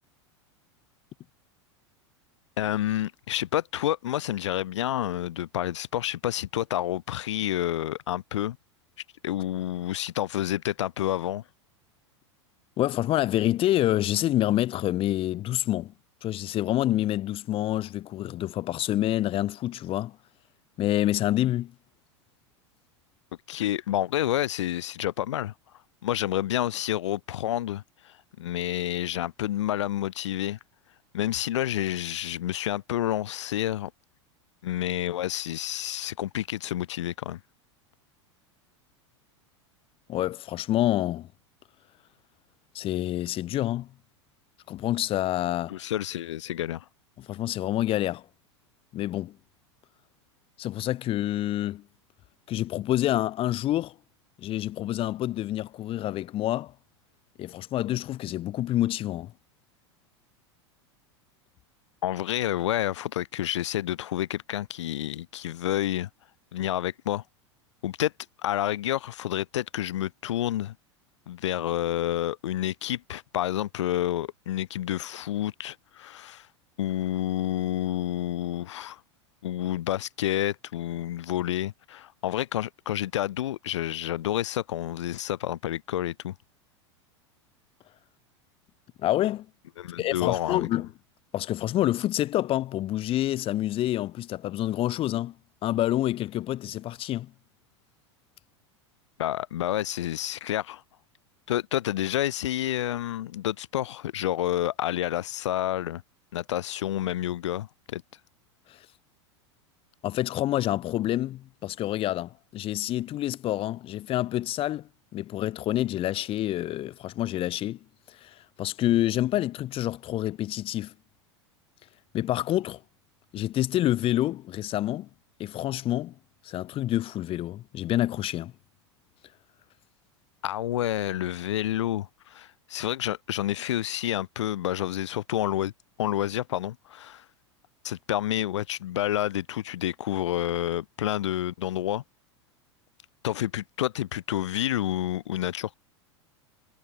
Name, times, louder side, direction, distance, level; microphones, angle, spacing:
voice 1, 2.6-8.6 9.2-11.4 23.5-25.5 26.0-30.6 31.1-33.9 34.6-37.4 45.7-46.8 62.0-66.1 66.5-67.2 67.8-68.1 68.4-70.7 71.3-76.5 76.8-79.0 79.4-86.3 89.8-90.7 99.2-100.8 101.5-106.0 106.3-108.0 130.4-135.7 136.0-137.2 137.8-142.0 143.2-145.7, left 12 dB, 75° left, 1.0 m, -29 dB
voice 2, 12.8-15.9 16.2-20.2 20.8-21.7 40.1-41.3 42.7-43.9 44.7-45.8 47.2-48.2 48.9-49.3 50.6-51.8 52.5-53.9 54.4-56.7 57.4-59.3 89.0-89.5 90.0-90.9 91.3-95.3 95.6-97.3 108.7-108.8 110.0-117.8 118.1-120.9 122.1-122.8 123.3-125.1 125.4-126.1 126.4-128.5, left 14 dB, 35° left, 1.0 m, -27 dB
hypercardioid pair, 95°, 15 cm